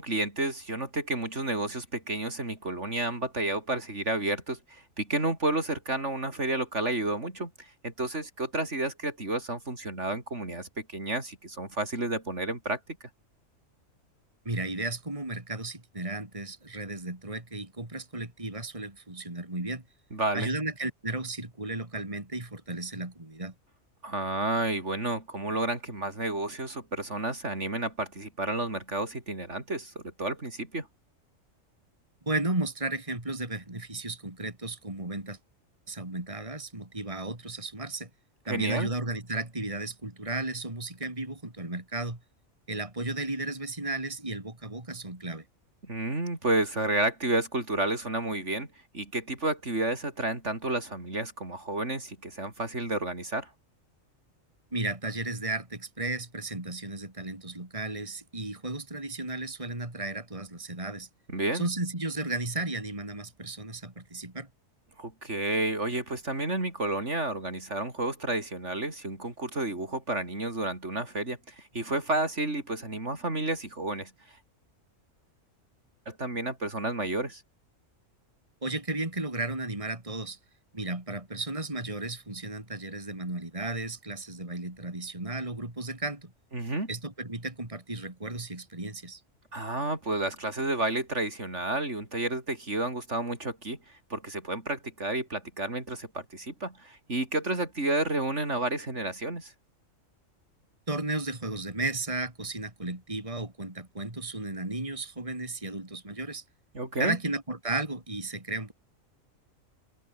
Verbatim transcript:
clientes, yo noté que muchos negocios pequeños en mi colonia han batallado para seguir abiertos. Vi que en un pueblo cercano una feria local ayudó mucho. Entonces, ¿qué otras ideas creativas han funcionado en comunidades pequeñas y que son fáciles de poner en práctica? Mira, ideas como mercados itinerantes, redes de trueque y compras colectivas suelen funcionar muy bien. Vale. Ayudan a que el dinero circule localmente y fortalece la comunidad. Ah, y bueno, ¿cómo logran que más negocios o personas se animen a participar en los mercados itinerantes, sobre todo al principio? Bueno, mostrar ejemplos de beneficios concretos como ventas aumentadas motiva a otros a sumarse. También Genial. ayuda a organizar actividades culturales o música en vivo junto al mercado. El apoyo de líderes vecinales y el boca a boca son clave. Mm, pues agregar actividades culturales suena muy bien. ¿Y qué tipo de actividades atraen tanto a las familias como a jóvenes y que sean fácil de organizar? Mira, talleres de arte express, presentaciones de talentos locales y juegos tradicionales suelen atraer a todas las edades. Bien. Son sencillos de organizar y animan a más personas a participar. Ok, oye, pues también en mi colonia organizaron juegos tradicionales y un concurso de dibujo para niños durante una feria, y fue fácil y pues animó a familias y jóvenes, también a personas mayores. Oye, qué bien que lograron animar a todos. Mira, para personas mayores funcionan talleres de manualidades, clases de baile tradicional o grupos de canto. Ujú. Esto permite compartir recuerdos y experiencias. Ah, pues las clases de baile tradicional y un taller de tejido han gustado mucho aquí porque se pueden practicar y platicar mientras se participa. ¿Y qué otras actividades reúnen a varias generaciones? Torneos de juegos de mesa, cocina colectiva o cuentacuentos unen a niños, jóvenes y adultos mayores. Ok. Cada quien aporta algo y se crean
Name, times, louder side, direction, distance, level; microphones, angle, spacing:
voice 1, 0.0-12.8 20.1-20.5 24.0-30.9 38.5-38.9 45.8-48.7 48.9-53.5 61.3-61.7 65.0-74.1 76.1-77.4 86.5-86.9 89.5-99.5 106.7-107.2, right 2 dB, 60° right, 5.1 m, -31 dB
voice 2, 14.5-19.8 20.3-23.5 32.2-35.4 35.9-38.1 38.5-42.2 42.7-45.4 54.7-61.1 61.5-64.5 78.6-80.4 80.7-86.3 86.9-89.2 100.9-106.4 107.0-108.7, right 2 dB, 25° right, 3.4 m, -34 dB
omnidirectional pair, 1.4 m